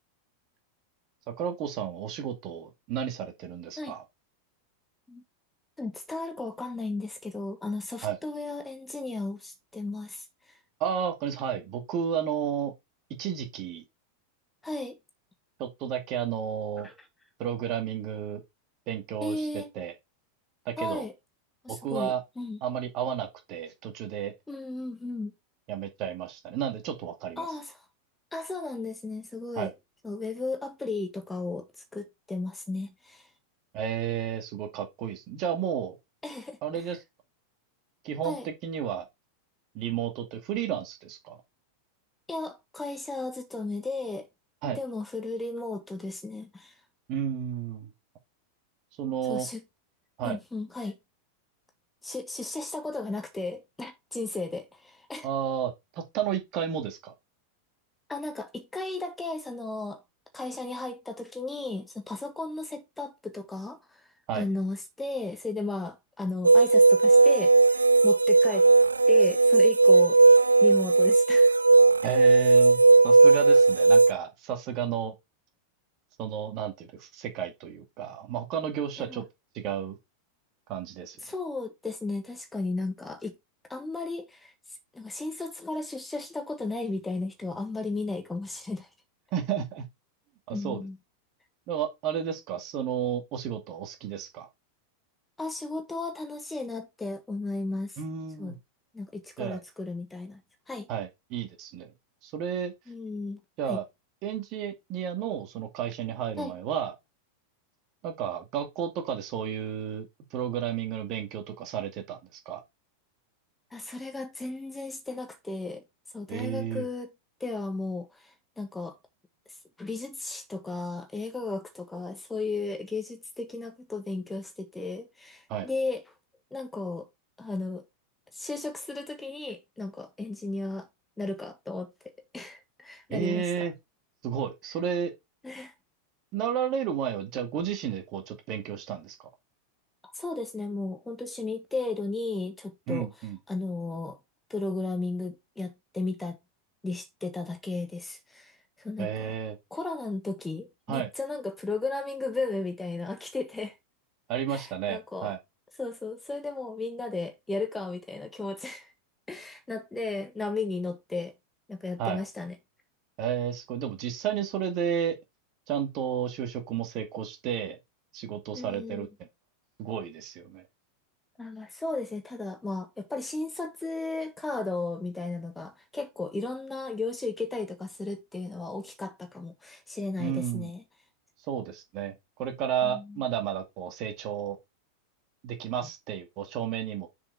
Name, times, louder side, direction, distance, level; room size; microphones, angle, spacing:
voice 1, 1.4-4.0 8.0-8.2 10.8-12.7 13.2-13.8 15.6-16.9 17.4-18.4 18.9-19.9 20.7-21.1 21.7-22.2 22.6-24.3 25.7-27.5 29.6-29.7 33.7-36.0 36.6-37.0 38.0-39.1 39.7-41.4 44.6-44.8 47.1-47.9 49.0-49.5 50.2-50.4 55.2-57.1 64.3-64.5 72.0-75.1 76.2-79.2 79.5-80.0 80.7-81.2 89.3-89.9 90.5-90.8 91.7-94.5 98.0-98.6 99.4-99.6 100.9-101.9 102.2-102.7 103.6-103.8 104.2-106.9 108.0-112.6 116.3-116.9 125.5-125.7 133.1-133.7 134.2-135.1 136.3-139.2 142.9-143.4 149.0-149.6 150.9-151.1 154.3-155.4 162.0-162.2 163.2-165.2 165.7-167.8 168.1-169.1 169.8-170.7 180.2-180.7 181.5-184.6 185.4-187.1, right 9 dB, 40° right, 2.1 m, -32 dB
voice 2, 5.8-10.5 14.6-15.0 16.8-16.9 19.2-19.7 20.8-21.1 21.6-22.6 24.5-25.3 27.4-27.8 28.3-29.7 30.0-31.7 31.9-33.3 36.2-36.6 38.2-38.5 42.3-44.3 44.7-46.7 49.3-49.6 50.2-51.0 52.0-55.3 58.1-60.0 60.3-64.0 64.3-68.7 69.1-70.2 70.6-71.5 79.1-79.2 81.2-83.3 83.7-84.5 84.9-88.9 90.5-91.0 95.4-98.0 98.4-98.5 98.9-100.4 100.7-100.9 102.9-103.4 103.7-103.8 106.4-106.5 113.7-115.8 116.1-117.1 117.4-119.0 119.8-126.0 126.5-127.1 127.4-127.8 128.3-130.9 131.2-133.7 135.4-135.7 140.1-143.1 143.5-144.2 144.5-146.4 146.8-149.3 149.7-153.7 154.5-155.3 155.8-158.9 159.3-161.3 161.7-162.5 168.5-169.1 171.4-180.8 182.8-183.2, left 3 dB, 10° left, 1.4 m, -35 dB
sound 1, 66.4-74.1, right 3 dB, 75° right, 0.3 m, -17 dB
7.0 x 5.0 x 4.6 m
figure-of-eight pair, 90°, 0 cm